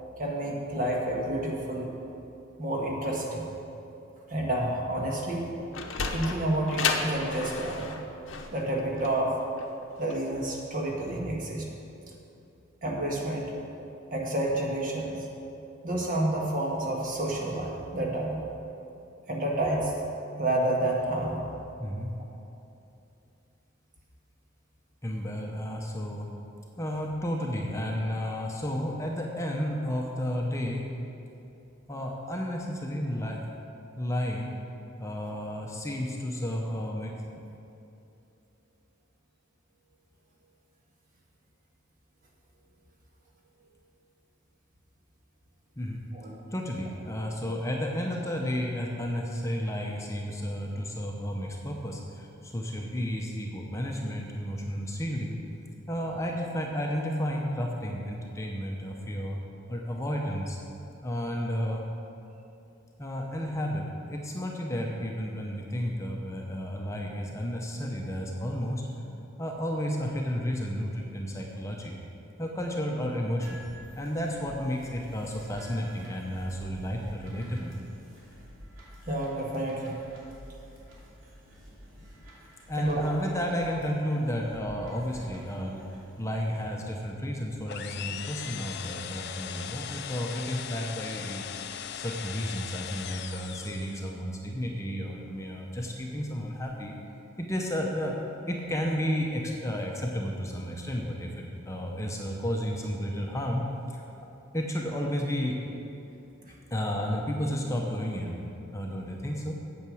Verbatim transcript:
can make life a beautiful, more interesting. And uh, honestly, thinking about it isn't just uh, that a bit of the real storytelling exists. Embracement, exaggerations, those are the forms of social life that uh, entertains rather than harm. Well, uh, so uh, totally, and uh, so at the end of the day, uh, unnecessary li- lying uh, seems to serve a mixed. Mhm. Totally. Uh, so at the end of the day, an unnecessary lying seems uh, to serve a mixed purpose: social peace, ego management, emotional shielding, uh, identify, identifying, crafting, entertainment, uh, fear, or avoidance, and uh, uh, and habit. It's multi-layered. Even when we think uh, that uh, a lie is unnecessary, there's almost uh, always a hidden reason rooted in psychology, a culture, or emotion, and that's what makes it uh, so fascinating and uh, so relate- relatable. Yeah, definitely. Can And uh, with that, I can conclude that uh, obviously uh, lying has different reasons for every single person out there. But, uh, you know, if uh, it is backed by certain reasons, as in like uh, saving someone's dignity or you know, just keeping someone happy, it is uh, uh, it can be ex- uh, acceptable to some extent. But if it uh, is uh, causing some greater harm, it should always be uh, people should stop doing it. Uh, don't you think so?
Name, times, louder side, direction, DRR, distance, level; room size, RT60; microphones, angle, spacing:
voice 1, 0.2-1.9 2.6-3.5 4.3-5.4 6.1-8.0 8.5-9.3 10.0-11.7 12.8-13.6 14.1-15.3 15.8-18.4 19.3-19.9 20.4-21.5 46.1-46.3 79.1-80.0 82.8-83.2 106.4-106.5, right 1 dB, 45° right, -1 dB, 1.6 m, -29 dB
Sliding door, 5.4-10.6, left 4 dB, 85° left, 0.9 m, -33 dB
voice 2, 21.8-22.1 25.0-26.3 26.8-30.8 31.9-33.5 34.0-34.6 35.0-37.1 45.8-46.0 46.5-55.4 55.9-59.4 59.7-60.6 61.0-61.8 63.0-68.8 69.4-71.9 72.4-73.6 74.0-77.8 82.7-91.5 91.9-97.0 97.4-98.2 98.5-104.0 104.5-105.7 106.7-108.4 108.7-109.6, equal, 15° left, 0 dB, 0.8 m, -32 dB
sound 1, 73.4-87.0, equal, 85° right, 2.8 m, -50 dB
sound 2, 87.7-94.2, left 9 dB, 55° left, 0.4 m, -39 dB
8.9 x 8.0 x 6.3 m, 2.8 s
head